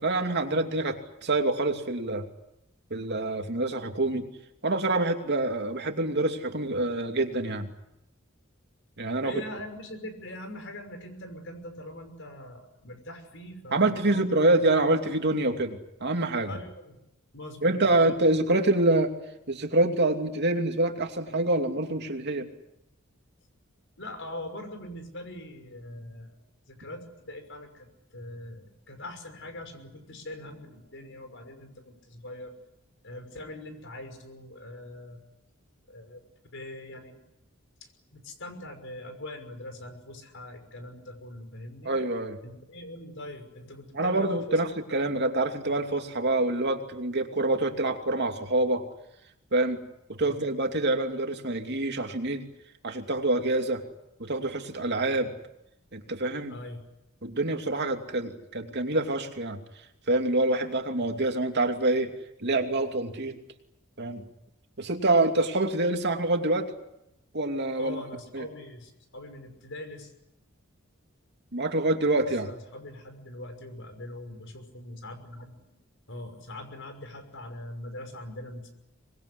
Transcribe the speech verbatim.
لا يا عم، احنا عندنا الدنيا كانت سايبه خالص في ال في ال في المدرسه الحكومي. وانا بصراحه بحب بحب المدرس الحكومي آه، جدا يعني. يعني انا كنت هي مش هتفرق، اهم حاجه انك انت المكان ده طالما انت مرتاح فيه عملت فيه فخلاص. ذكريات، يعني عملت فيه دنيا وكده، اهم حاجه. ايوه وانت مظبوط. أنت الذكريات ال- الذكريات بتاع الابتدائي بالنسبه لك احسن حاجه، ولا برضه مش اللي هي؟ لا هو برضه بالنسبه لي آه، ذكريات ابتدائي فعلا كانت آه، كانت احسن حاجه، عشان ما كنتش شايل هم الدنيا، وبعدين انت كنت صغير آه، بتعمل اللي انت عايزه آه، آه، ب- يعني بتستمتع باجواء المدرسه، الفسحه، الكلام ده كله فاهمني. ايوه ايوه. انت ايه قول لي، طيب انت كنت انا بتعمل ايه في برضه كنت نفس الفسحه؟ الكلام بجد. عارف انت بقى الفسحه بقى، واللي هو تكون جايب كوره بقى تقعد تلعب كوره مع صحابك، فاهم؟ وتفضل بقى تدعي بقى المدرس ما يجيش عشان ايه؟ عشان تاخدوا اجازه وتاخدوا حصه العاب، انت فاهم؟ ايوه والدنيا بصراحه كانت كانت كانت جميله فشخ يعني. فاهم؟ اللي هو الواحد بقى كان مواضيع زي ما انت عارف بقى ايه، لعب بقى وتنطيط، فاهم؟ بس انت انت اصحاب ابتدائي لسه معاك لغايه دلوقتي، ولا اه. انا ولا ايه؟ صحابي صحابي من ابتدائي لسه معاك لغايه دلوقتي يعني؟ لسه صحابي لحد دلوقتي، وبقابلهم وبشوفهم، وساعات بنعدي اه ساعات بنعدي حتى على المدرسة عندنا،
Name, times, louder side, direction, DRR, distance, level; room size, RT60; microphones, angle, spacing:
voice 1, 0.0-2.3 2.9-4.3 4.6-7.7 9.0-9.3 13.7-16.5 17.6-19.1 19.5-22.5 41.8-42.4 43.9-48.8 49.5-49.8 50.1-52.4 52.8-53.8 54.2-55.3 55.9-56.5 57.2-59.6 60.1-62.1 62.4-63.4 64.0-64.2 64.8-66.7 67.3-68.0 68.3-68.4 71.5-72.5, right 2 dB, 55° right, 5 dB, 2.7 m, -26 dB
voice 2, 9.2-14.2 16.5-17.0 17.3-18.2 24.0-26.4 26.7-32.5 33.0-35.2 35.9-36.2 36.5-37.2 37.8-41.9 42.4-44.6 50.2-50.4 56.5-56.8 67.8-70.1 72.4-75.8 76.1-78.7, left 1 dB, 60° left, 7 dB, 5.9 m, -42 dB
25.5 x 21.0 x 9.9 m, 0.86 s
head